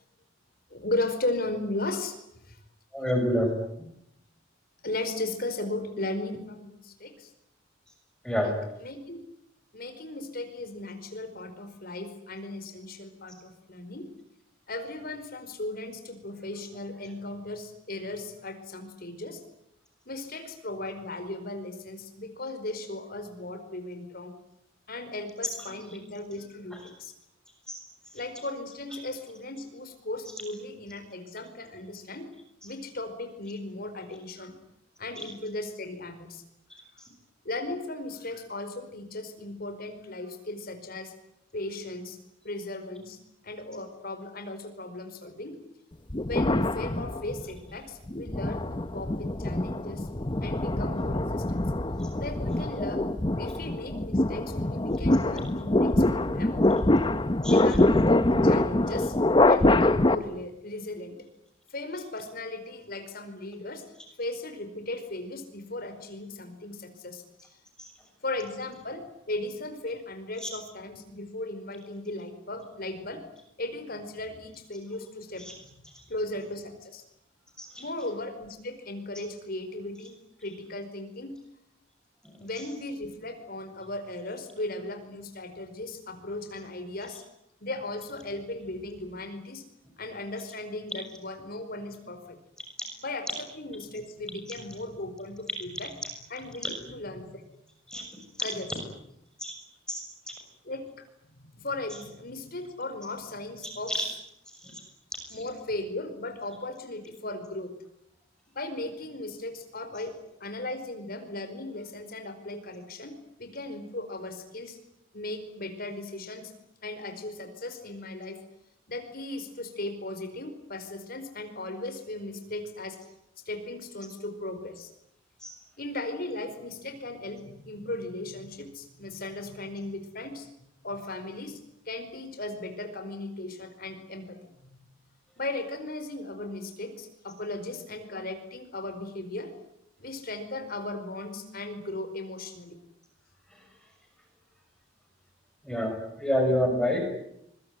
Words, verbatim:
Good afternoon, Ulas. Yeah, good afternoon. Let's discuss about learning from mistakes. Yeah, Making making mistake is natural part of life and an essential part of learning. Everyone from students to professional encounters errors at some stages. Mistakes provide valuable lessons because they show us what we went wrong and help us find better ways to do things. Like, for instance, a student who scores poorly in an exam can understand which topic need more attention and improve their study habits. Learning from mistakes also teaches important life skills such as patience, perseverance, and uh, problem and also problem solving. When we fail or face setbacks, we learn to cope with challenges and become more resistant. Like we can learn if we make mistakes, only we can learn new things from them. We learn to cope with challenges and become more rela- resilient. Famous personality like some leaders faced repeated failures before achieving something success. For example, Edison failed hundreds of times before inventing the light bulb, light bulb, yet he considered each failure to step closer to success. Moreover, mistakes encourage creativity, critical thinking. When we reflect on our errors, we develop new strategies, approach, and ideas. They also help in building humanities and understanding that one, no one is perfect. By accepting mistakes, we become more open to feedback and willing to learn from others. Like, for ex- mistakes are not signs of more failure, but opportunity for growth. By making mistakes or by analyzing them, learning lessons, and apply correction, we can improve our skills, make better decisions, and achieve success in my life. The key is to stay positive, persistence, and always view mistakes as stepping stones to progress. In daily life, mistake can help improve relationships. Misunderstanding with friends or families can teach us better communication and empathy. By recognizing our mistakes, apologies, and correcting our behavior, we strengthen our bonds and grow emotionally. yeah, yeah, you are right.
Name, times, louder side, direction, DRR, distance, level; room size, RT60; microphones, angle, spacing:
voice 1, 0.7-2.2 2.5-2.6 4.8-7.3 8.4-8.5 8.8-9.2 9.7-14.1 14.7-19.4 20.0-24.3 24.9-27.1 28.1-32.3 32.6-34.5 35.0-36.4 37.4-41.1 41.5-42.2 42.4-43.2 43.4-45.6 46.3-50.1 50.4-51.6 52.2-53.0 53.3-56.6 57.5-59.1 59.5-61.2 61.7-63.8 64.2-67.2 68.2-73.2 73.6-75.8 76.1-77.0 77.8-80.2 80.4-81.4 82.4-87.2 87.6-89.6 90.0-92.4 93.0-95.9 96.3-97.4 98.4-98.7 100.6-101.1 101.4-103.9 105.3-107.7 108.5-110.1 110.4-114.8 115.1-116.5 116.8-118.4 118.9-123.0 123.5-124.9 125.8-131.6 131.9-134.9 135.4-139.5 140.0-142.8, left 2 dB, 50° left, 8 dB, 4.9 m, -37 dB
voice 2, 2.9-3.5 3.8-3.9 8.2-8.5 26.7-26.8 27.7-27.8 57.4-57.6 67.8-67.9 70.4-70.5 75.4-75.5 77.6-77.8 97.9-98.0 99.4-99.5 99.9-100.0 103.6-104.1 104.6-104.8 125.4-125.5 145.6-147.1, equal, 5° left, 2 dB, 6.7 m, -28 dB
sound 1, 46.1-47.5 48.1-60.1, left 1 dB, 25° left, 1.1 m, -24 dB
24.5 x 23.0 x 9.5 m, 0.79 s
head